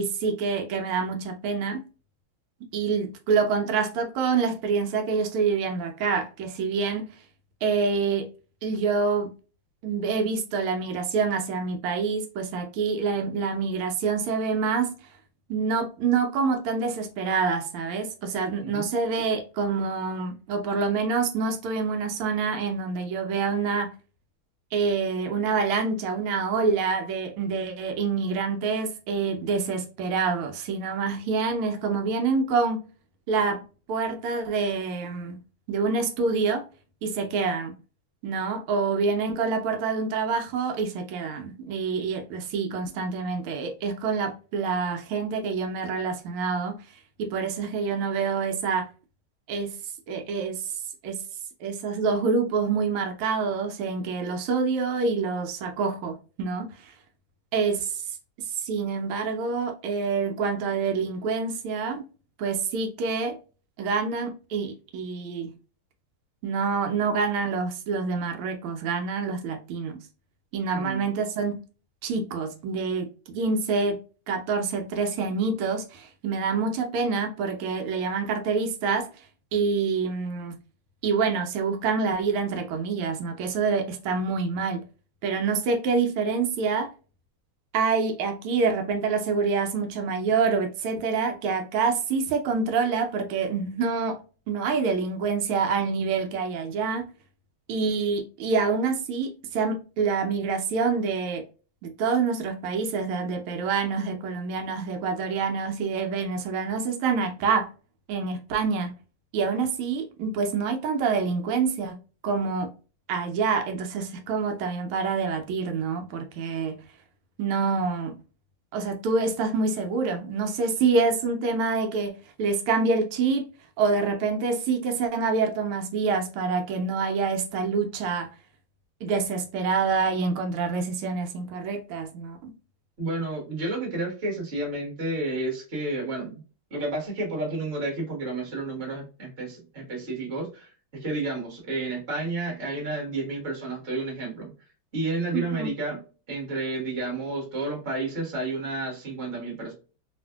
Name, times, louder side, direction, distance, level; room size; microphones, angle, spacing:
voice 1, 0.0-1.8 2.7-7.1 7.6-8.3 8.6-9.3 9.8-14.9 15.5-23.9 24.7-32.8 33.3-33.6 33.9-35.4 35.7-36.6 37.0-37.7 38.2-46.8 47.2-48.9 49.5-49.7 50.1-50.6 51.0-51.2 51.6-56.9 57.5-58.0 58.5-62.1 62.4-63.4 63.8-65.5 66.4-70.0 70.5-71.6 72.0-74.0 74.3-79.1 79.5-80.6 81.0-84.8 85.2-86.9 87.7-94.2 94.5-97.1 97.7-101.4 101.8-107.7 108.1-108.9 109.3-112.0 112.2-112.7 113.1-116.8 117.4-118.2 118.7-123.5 123.8-128.3 129.0-132.5 145.3-145.7, right 4 dB, 85° right, 1.5 m, -26 dB
voice 2, 133.0-136.4 136.7-144.5 144.9-146.0 146.3-149.7, right 2 dB, 35° right, 1.3 m, -31 dB
3.5 x 2.5 x 2.2 m
omnidirectional pair, 2.4 m